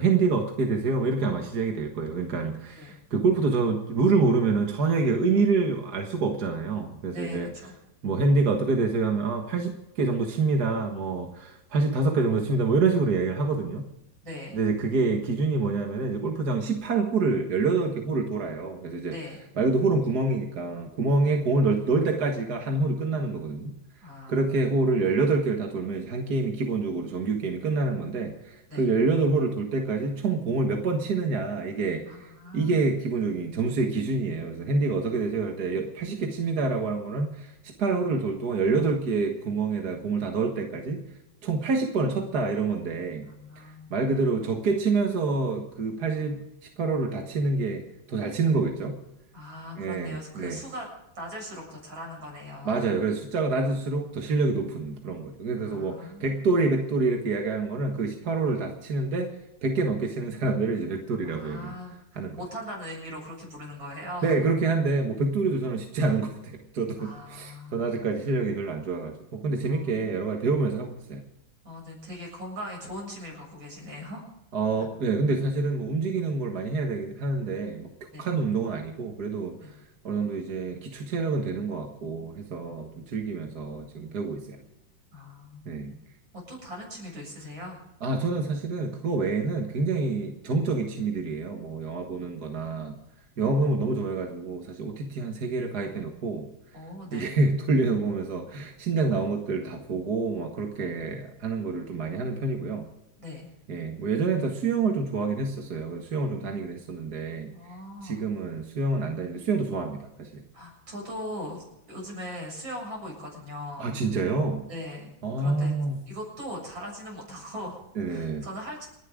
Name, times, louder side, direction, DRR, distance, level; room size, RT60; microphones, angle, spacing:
voice 1, 0.0-7.5 8.0-13.8 14.5-19.1 19.6-23.7 24.3-41.0 41.4-43.3 43.6-43.7 43.9-46.4 46.8-47.8 48.1-49.0 49.8-50.6 52.7-59.3 59.6-61.7 62.2-62.4 64.2-71.2 74.5-77.9 78.2-79.8 80.0-84.6 85.7-85.9 88.0-93.0 93.4-96.5 97.1-102.9 103.7-107.5 108.0-110.4 113.8-114.7 115.2-116.0 118.0-118.4, right 3 dB, 55° right, 3 dB, 2.0 m, -27 dB
voice 2, 7.1-7.7 14.2-14.6 19.1-19.4 24.0-24.7 28.7-28.9 32.1-32.9 43.3-43.9 49.3-50.9 51.1-52.9 55.6-56.5 61.2-64.4 67.0-67.8 69.6-70.3 71.6-74.2 78.1-78.3 79.6-79.7 82.6-83.1 85.1-85.9 86.3-87.8 96.7-97.4 103.2-103.5 107.5-108.2 110.5-113.9 114.7-115.1 115.4-115.7 116.1-117.8 118.1-118.9, left 1 dB, 80° right, -1 dB, 8.1 m, -40 dB
29.0 x 11.0 x 3.7 m, 0.89 s
omnidirectional pair, 2.1 m